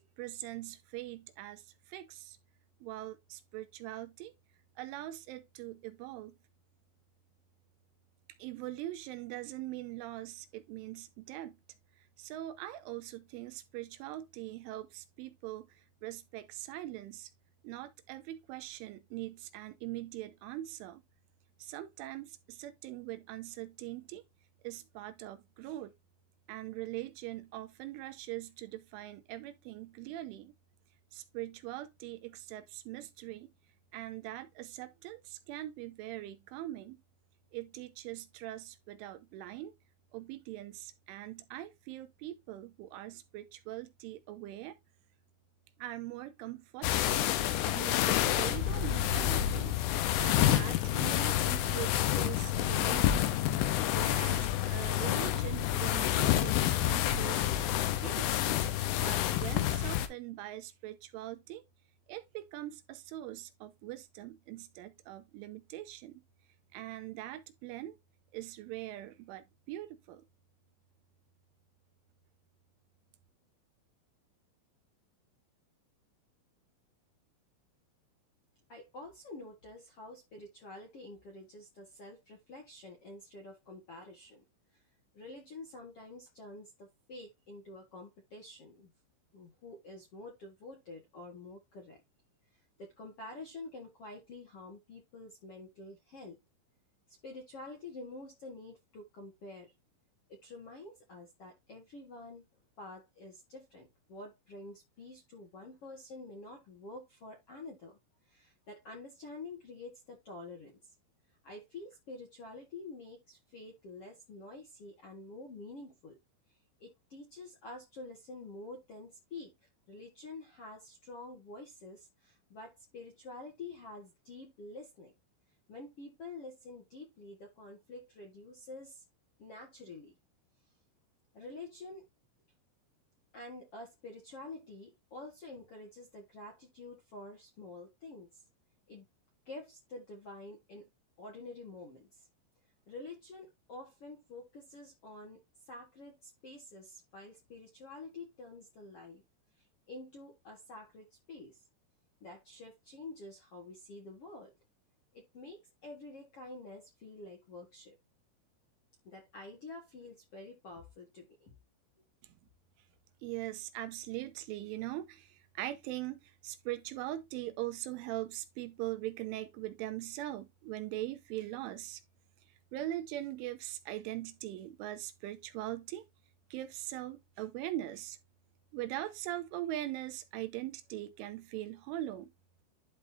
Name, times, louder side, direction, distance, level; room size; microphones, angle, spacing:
voice 1, 0.2-2.4 2.8-4.3 4.8-6.4 8.4-11.6 12.2-17.3 17.6-21.0 21.6-24.2 24.6-25.9 26.5-30.5 31.1-33.5 33.9-37.0 37.5-39.7 40.1-44.8 45.8-47.3 47.7-49.8 50.2-53.4 54.0-58.5 58.9-61.6 62.1-66.2 66.7-68.0 68.3-70.3 163.2-172.0 172.7-176.0 176.5-178.2 178.7-182.3, right 15 dB, 85° right, 3.3 m, -42 dB
sound 1, 46.8-60.1, left 12 dB, 85° left, 3.3 m, -29 dB
voice 2, 78.7-84.4 84.7-84.8 85.1-88.9 89.3-92.0 92.8-96.4 97.2-99.7 100.3-102.4 102.8-108.0 108.2-110.9 111.4-116.2 116.8-119.5 119.9-125.1 125.7-129.0 129.4-130.1 131.3-132.0 133.3-138.4 138.9-139.0 139.4-140.9 141.2-142.3 142.9-145.4 145.6-149.2 149.9-151.6 152.2-154.5 155.1-157.9 159.0-161.5, left 2 dB, 55° left, 1.6 m, -48 dB
12.0 x 4.3 x 2.7 m
omnidirectional pair, 5.6 m